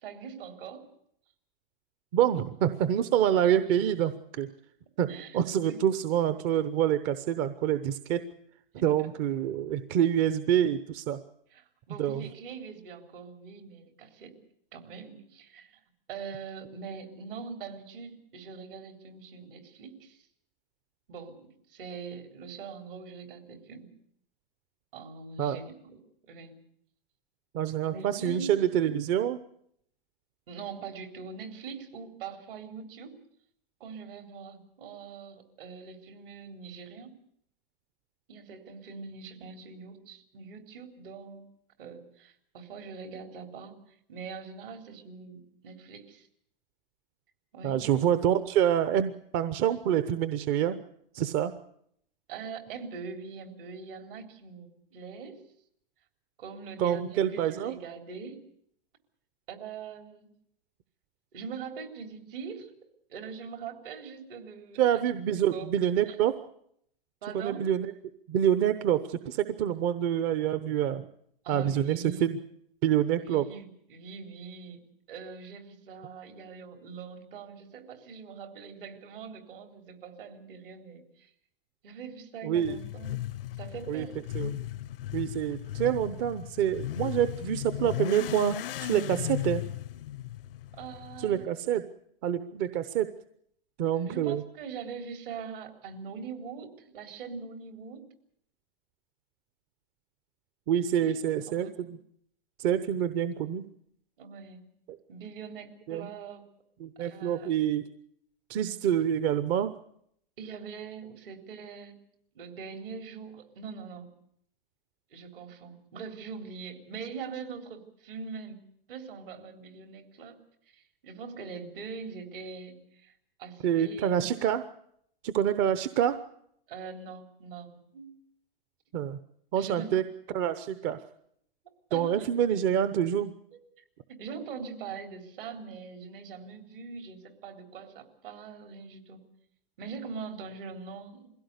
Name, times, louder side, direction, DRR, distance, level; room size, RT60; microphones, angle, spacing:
voice 1, 0.0-0.9 5.1-5.4 5.7-5.8 8.7-9.1 11.5-14.4 14.7-15.8 16.1-20.3 21.1-23.9 24.9-26.6 27.9-28.6 30.5-33.2 33.8-37.2 38.3-41.4 41.8-43.7 44.1-46.3 47.5-47.8 52.3-55.4 56.4-58.4 59.5-60.3 61.3-62.7 63.1-65.0 65.5-65.7 66.1-66.2 67.2-67.6 71.4-72.3 73.2-74.8 75.1-81.3 81.8-83.2 83.6-84.2 90.7-91.5 93.9-98.1 101.0-101.9 104.2-104.6 105.1-106.4 107.0-107.6 110.4-112.0 112.3-114.1 115.1-118.6 118.9-120.4 120.7-123.1 123.4-124.3 126.7-128.2 129.5-130.0 131.9-132.3 133.5-139.3 139.8-141.3, right 5 dB, 65° right, 4 dB, 3.9 m, -43 dB
voice 2, 2.1-4.5 5.0-8.2 8.8-11.2 12.0-12.3 25.4-25.6 27.5-29.4 47.6-50.8 51.1-51.5 56.8-57.8 64.8-66.3 67.3-67.9 68.3-71.0 71.5-72.4 72.8-73.5 82.4-82.8 83.9-84.1 84.3-84.7 85.1-89.6 91.2-91.8 92.2-93.1 93.8-94.4 100.7-102.0 102.6-103.7 105.9-106.1 106.8-107.9 108.5-109.7 123.6-124.6 125.2-126.2 128.9-129.2 129.5-130.0 130.3-131.0 131.9-133.3, right 10 dB, 40° right, 12 dB, 0.9 m, -27 dB
Motorcycle / Accelerating revving vroom, 82.6-91.4, left 13 dB, 70° left, 0.7 m, -36 dB
22.0 x 16.5 x 8.2 m, 0.70 s
hypercardioid pair, 120°, 29 cm